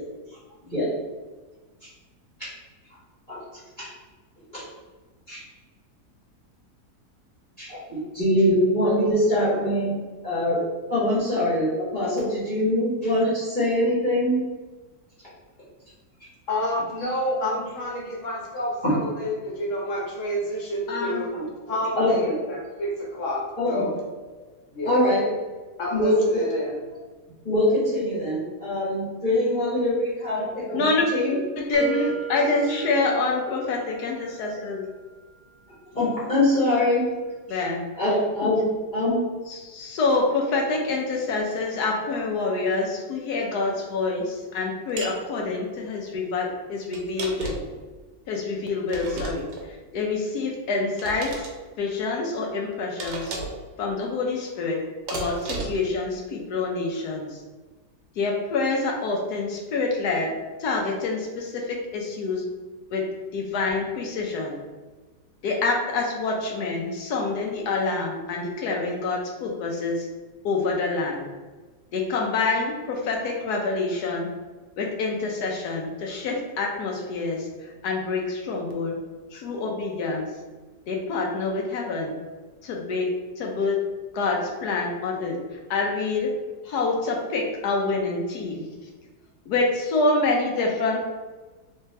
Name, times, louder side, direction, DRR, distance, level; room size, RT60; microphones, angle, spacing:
voice 1, 7.6-9.9 10.2-10.6 10.9-14.4 21.3-22.3 23.6-23.9 24.8-25.2 25.9-26.4 27.4-31.4 35.9-37.0 37.5-37.6 38.0-38.7 38.9-39.2, left 1 dB, 30° left, -10 dB, 1.4 m, -23 dB
voice 2, 16.5-21.3 21.7-23.9 24.7-24.9 25.8-26.7, left 1 dB, 55° left, -3 dB, 1.3 m, -29 dB
voice 3, 20.9-21.2 30.7-31.1 31.7-34.8 37.5-37.8 38.4-38.5 39.5-47.7 48.3-49.5 49.9-51.5 51.8-53.3 53.8-54.8 55.1-57.4 58.2-60.3 60.6-62.4 62.9-63.0 63.3-64.6 65.4-70.1 70.4-71.3 71.9-74.3 74.8-77.5 77.8-78.9 79.3-80.3 80.9-82.2 82.6-83.1 83.4-83.8 84.1-86.3 86.6-88.7 89.5-91.0, left 3 dB, 80° left, 0 dB, 1.2 m, -26 dB
sound 1, 31.7-34.6, right 7 dB, 65° right, 0.7 m, -35 dB
sound 2, 45.0-45.2 46.9-47.8 48.9-49.7 51.0-51.5 53.0-53.6 55.1-55.9, right 3 dB, 85° right, 1.3 m, -33 dB
3.3 x 3.3 x 3.2 m, 1.3 s
omnidirectional pair, 1.7 m